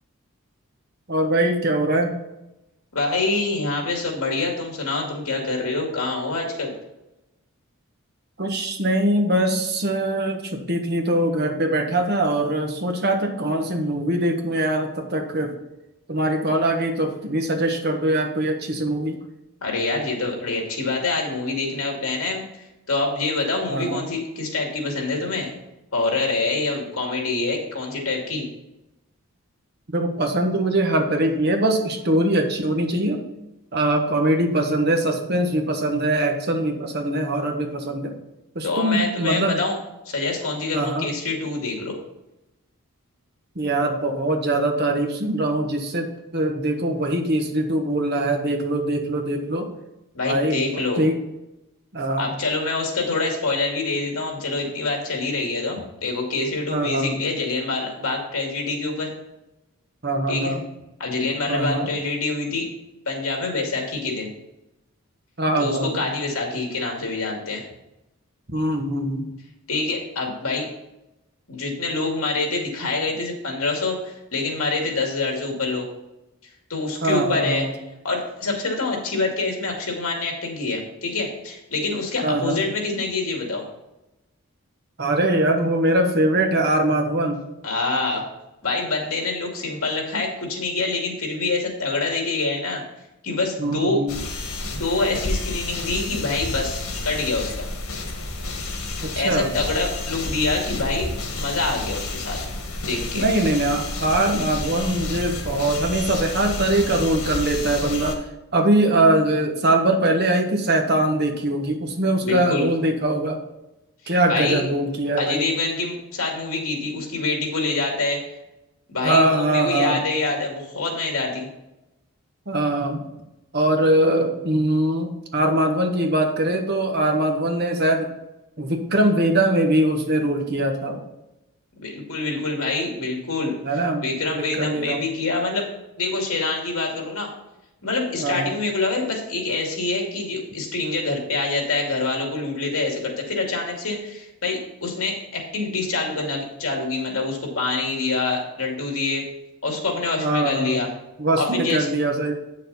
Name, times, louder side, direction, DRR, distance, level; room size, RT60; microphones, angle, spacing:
voice 1, 1.1-2.1 8.4-15.5 16.1-19.2 23.7-24.0 29.9-33.2 33.7-38.1 38.5-39.6 40.7-41.1 43.5-46.1 46.3-49.7 50.2-50.7 51.0-51.2 51.9-52.3 56.7-57.2 60.0-60.6 61.5-61.9 65.4-66.1 68.5-69.3 77.0-77.7 82.2-82.6 85.0-87.4 93.6-94.2 99.0-99.5 103.1-108.2 108.5-113.4 114.1-115.5 119.0-120.0 122.5-123.1 123.5-128.1 128.6-131.0 133.6-134.0 134.3-135.0 138.2-138.5 150.2-150.8 151.2-152.3, right 1 dB, 45° right, 4 dB, 1.3 m, -22 dB
voice 2, 2.9-6.7 19.6-22.4 22.9-25.5 25.9-28.5 38.6-39.7 40.1-41.9 50.1-51.0 52.2-59.1 60.3-60.5 61.0-62.7 63.1-64.3 65.6-67.6 69.7-70.7 71.5-75.8 76.7-77.6 78.0-83.6 87.6-88.3 88.6-92.8 93.2-94.0 94.7-97.7 99.2-101.1 101.4-102.4 102.8-103.2 112.2-112.7 114.3-114.6 115.2-118.2 118.9-121.5 131.8-133.5 134.0-135.7 136.0-137.3 137.8-149.2 149.6-150.9 151.4-151.9, left 3 dB, 70° left, 1 dB, 2.4 m, -26 dB
sound 1, 94.1-108.1, left 2 dB, 90° left, 1.8 m, -30 dB
8.8 x 6.7 x 4.2 m, 0.93 s
head